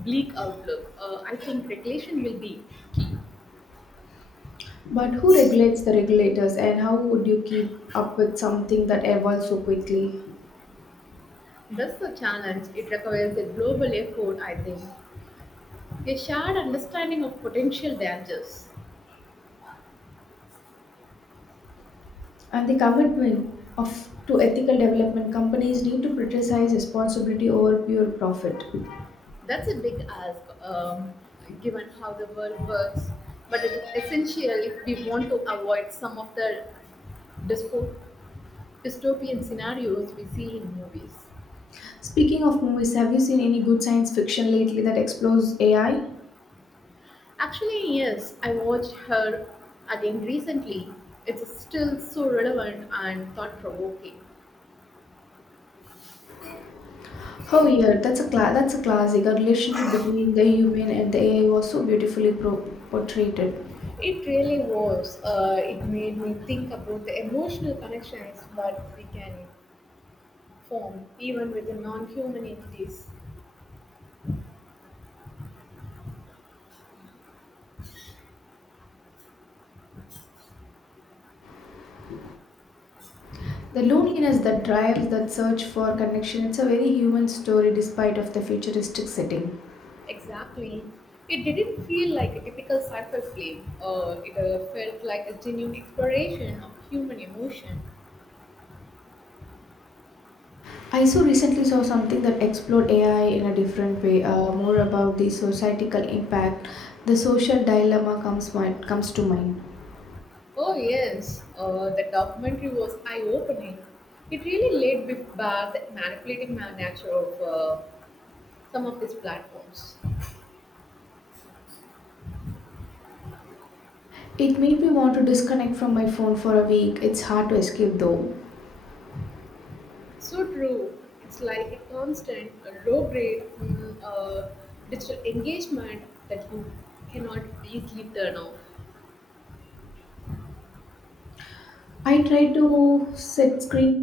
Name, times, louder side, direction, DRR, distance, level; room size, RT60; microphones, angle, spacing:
voice 1, 0.0-2.5 3.0-3.1 5.3-5.5 7.5-7.6 11.8-14.8 16.1-18.4 29.5-30.3 30.6-31.1 31.6-32.9 33.5-36.6 37.4-37.9 38.8-40.9 47.4-49.4 49.9-50.8 51.3-51.4 51.7-53.9 57.5-57.7 59.7-60.1 64.0-68.3 68.6-68.8 69.1-69.4 70.7-70.9 71.2-72.5 74.2-74.3 90.3-90.8 91.3-92.4 92.7-96.6 96.9-97.6 110.6-111.2 111.6-113.7 114.4-117.8 118.7-119.4 120.0-120.1 130.3-130.9 131.4-131.6 131.9-132.5 132.9-134.5 135.0-136.0 136.3-136.6 137.1-137.4 137.7-138.5 143.7-143.8, left 1 dB, 15° left, 9 dB, 0.4 m, -28 dB
voice 2, 4.8-7.7 7.9-10.1 22.5-23.4 23.8-29.1 32.5-32.7 33.6-34.0 41.7-46.0 56.3-63.9 81.5-82.3 83.2-90.1 100.6-110.2 124.1-129.2 129.7-130.2 131.3-131.4 141.4-141.7 142.0-143.9, left 4 dB, 75° left, 4 dB, 0.7 m, -22 dB
3.4 x 3.3 x 3.4 m, 0.75 s
cardioid pair, 90°, 0 cm